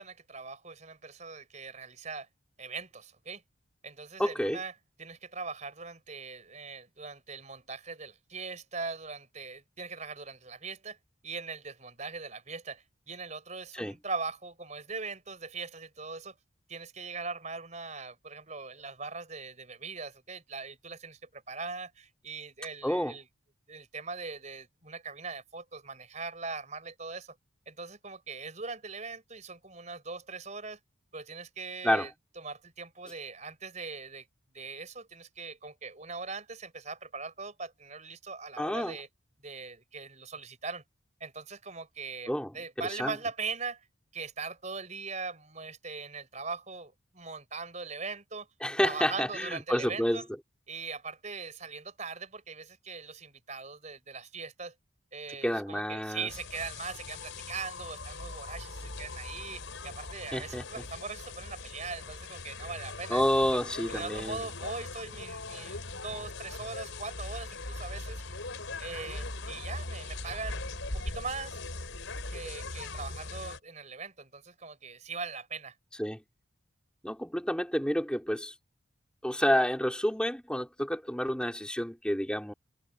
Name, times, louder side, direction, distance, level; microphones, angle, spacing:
voice 1, 0.0-2.3 2.6-3.4 3.8-4.7 5.0-11.0 11.2-16.4 16.7-23.3 23.7-27.4 27.7-30.8 31.1-34.3 34.5-39.1 39.4-40.8 41.2-43.9 44.1-48.5 48.8-50.2 50.7-54.7 55.1-63.4 63.9-68.2 68.8-70.6 70.9-71.6 72.3-75.7, right 4 dB, 35° right, 4.5 m, -41 dB
voice 2, 4.2-4.6 13.7-13.9 22.8-23.1 31.8-32.1 38.6-39.0 42.3-42.5 43.0-43.1 48.6-50.2 55.4-56.3 60.3-60.6 63.1-64.5 76.0-76.2 77.0-78.5 79.2-82.5, equal, 5° left, 4.1 m, -29 dB
sound 1, 56.3-73.6, left 2 dB, 70° left, 4.7 m, -40 dB
head